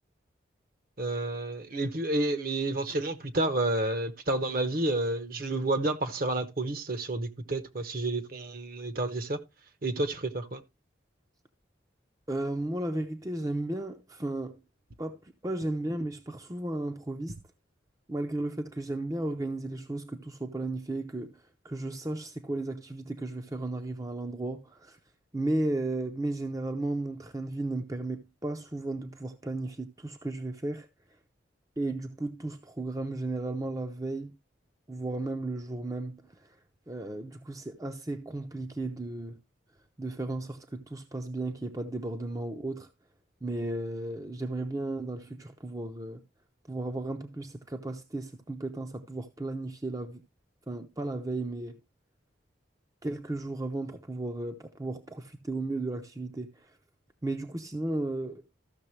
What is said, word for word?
Euh, mais, plus, et- mais éventuellement plus tard, euh, plus tard dans ma vie, euh, je me vois bien partir à l'improviste sur des coups de tête, quoi, si j'ai les fonds monétaires ça. Et toi, tu préfères quoi? Euh, moi, la vérité, j'aime bien, enfin, pas, pas j'aime bien, mais je pars souvent à l'improviste, malgré le fait que j'aime bien organiser les choses, que tout soit planifié, que, que je sache c'est quoi les activités que je vais faire en arrivant à l'endroit. Mais, euh, mais généralement, mon train de vie ne me permet pas souvent de pouvoir planifier tout ce que je vais faire. Et du coup, tout se programme généralement la veille, voire même le jour même. Euh, du coup, c'est assez compliqué de, de faire en sorte que tout se passe bien, qu'il n'y ait pas de débordement ou autre. Mais euh, j'aimerais bien dans le futur pouvoir, euh, pouvoir avoir un peu plus cette capacité, cette compétence à pouvoir planifier la, enfin, pas la veille, mais quelques jours avant pour pouvoir, euh, pour pouvoir profiter au mieux de l'activité. Mais du coup, sinon, euh,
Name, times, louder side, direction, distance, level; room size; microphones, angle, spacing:
voice 1, 1.0-9.4 9.8-10.6, right 2 dB, 45° right, 0.9 m, -30 dB
voice 2, 12.3-14.6 15.0-17.3 18.1-25.0 25.3-30.9 31.8-34.4 34.9-36.6 36.9-39.4 40.0-42.9 43.4-46.2 46.7-50.2 50.7-51.8 53.0-56.7 57.2-58.4, right 2 dB, 15° right, 0.6 m, -34 dB
13.5 x 6.5 x 3.1 m
head